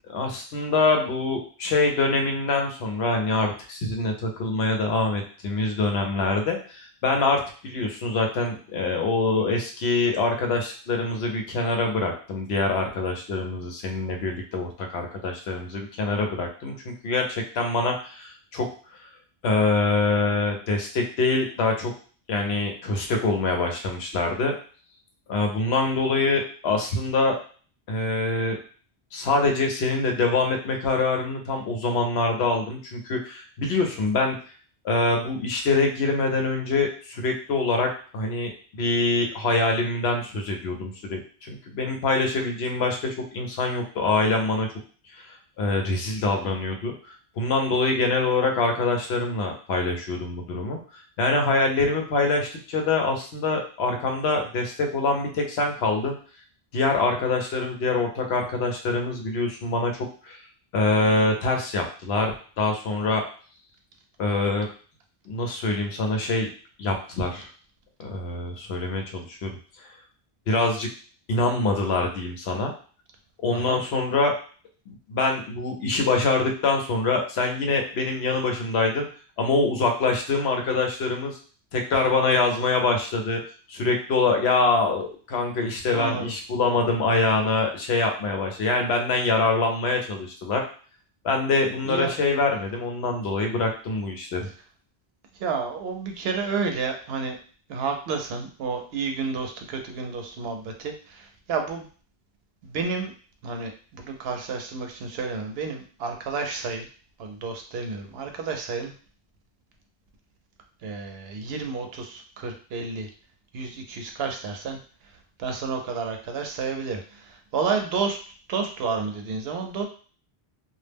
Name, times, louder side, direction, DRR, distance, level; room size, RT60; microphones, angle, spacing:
voice 1, 0.1-18.7 19.0-19.1 19.4-21.9 22.3-24.5 25.3-27.4 27.9-28.6 29.1-34.4 34.8-44.7 45.1-46.9 47.4-50.8 51.2-56.2 56.7-60.0 60.2-60.4 60.7-63.2 64.2-64.7 65.3-66.5 66.8-67.5 68.0-69.6 70.5-70.9 71.3-72.7 73.4-74.3 74.9-79.1 79.4-81.4 81.7-83.4 83.7-90.6 91.2-94.5, left 3 dB, 80° left, 3 dB, 0.9 m, -25 dB
voice 2, 85.9-86.3 91.9-92.1 95.4-97.4 97.7-101.9 102.6-103.1 103.4-106.9 107.2-108.9 110.8-113.1 113.5-114.8 115.4-118.2 118.5-119.8, right 4 dB, 75° right, 4 dB, 0.8 m, -30 dB
2.3 x 2.0 x 3.3 m, 0.41 s
omnidirectional pair, 1.1 m